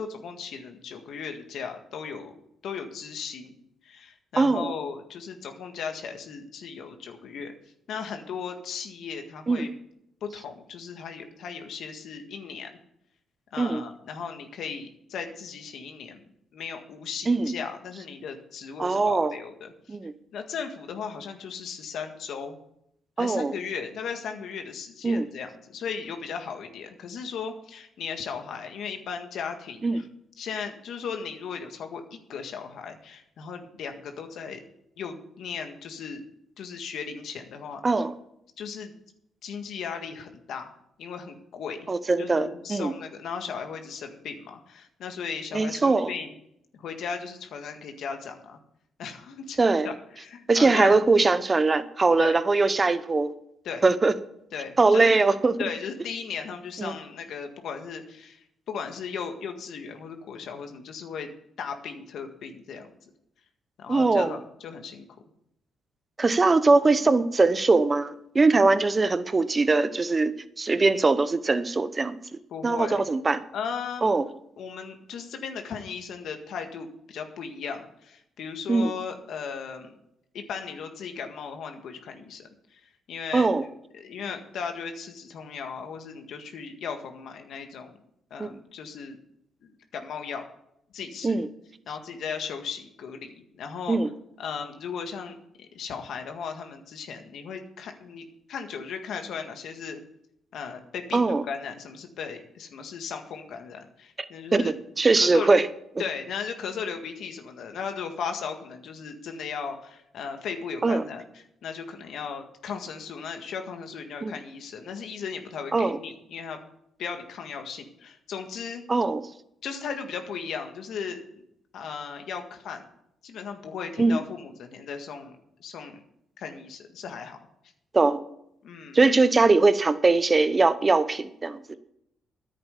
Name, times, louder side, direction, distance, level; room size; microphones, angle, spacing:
voice 1, 0.0-2.3 2.6-3.5 3.8-7.5 7.9-9.7 10.2-12.7 13.5-16.2 16.5-20.0 20.3-22.6 23.2-30.1 30.4-34.6 35.0-36.2 36.6-38.0 38.6-38.9 39.4-40.7 41.0-41.9 42.2-46.3 46.7-48.6 49.0-49.6 49.8-51.0 52.2-52.4 53.6-53.8 54.5-55.2 55.6-61.3 61.6-62.9 63.8-65.1 72.5-73.0 73.5-74.1 74.6-79.9 80.3-82.8 83.1-83.5 83.9-88.0 88.3-89.2 89.6-90.4 90.9-91.4 91.9-94.0 94.4-100.0 100.5-104.8 105.1-105.5 106.0-116.6 117.0-118.8 119.6-121.4 121.7-122.9 123.2-126.0 126.4-127.4 128.6-129.0, left 6 dB, 70° left, 1.7 m, -36 dB
voice 2, 4.4-4.7 9.5-9.7 13.6-13.8 17.3-17.5 18.8-19.3 19.9-20.1 23.2-23.5 25.0-25.3 29.8-30.0 37.8-38.1 41.9-42.9 45.5-46.1 49.6-49.9 50.5-53.3 53.8-54.1 54.8-55.5 56.8-56.9 63.9-64.3 66.2-72.2 72.6-73.4 74.0-74.3 78.7-78.9 83.3-83.7 88.4-88.5 91.2-91.5 93.9-94.1 101.1-101.4 104.5-105.7 110.8-111.0 114.2-114.3 115.7-116.0 118.9-119.2 124.0-124.2 127.9-128.3 128.9-131.6, right 3 dB, 25° right, 0.9 m, -21 dB
10.5 x 8.5 x 8.3 m
cardioid pair, 90°, 0 cm